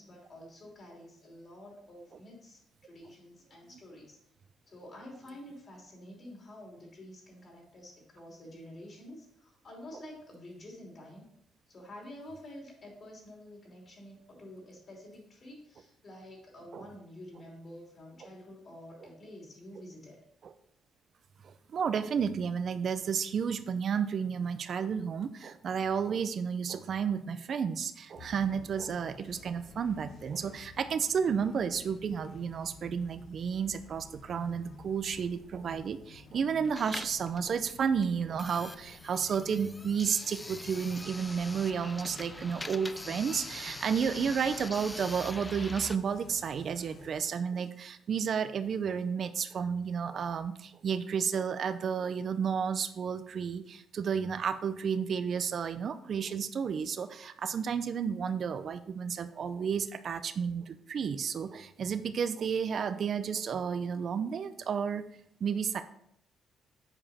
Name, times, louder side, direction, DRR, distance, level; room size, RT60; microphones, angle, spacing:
voice 1, 0.0-4.2 4.7-11.2 11.7-20.2, left 1 dB, 45° left, -1 dB, 3.1 m, -49 dB
voice 2, 21.4-65.0 65.4-65.8, right 6 dB, 55° right, 10 dB, 0.5 m, -32 dB
sound 1, 28.1-47.1, left 4 dB, 65° left, 1.1 m, -53 dB
sound 2, 36.6-46.0, left 2 dB, 15° left, 0.4 m, -43 dB
7.6 x 4.9 x 4.2 m, 0.72 s
cardioid pair, 90°, 0 cm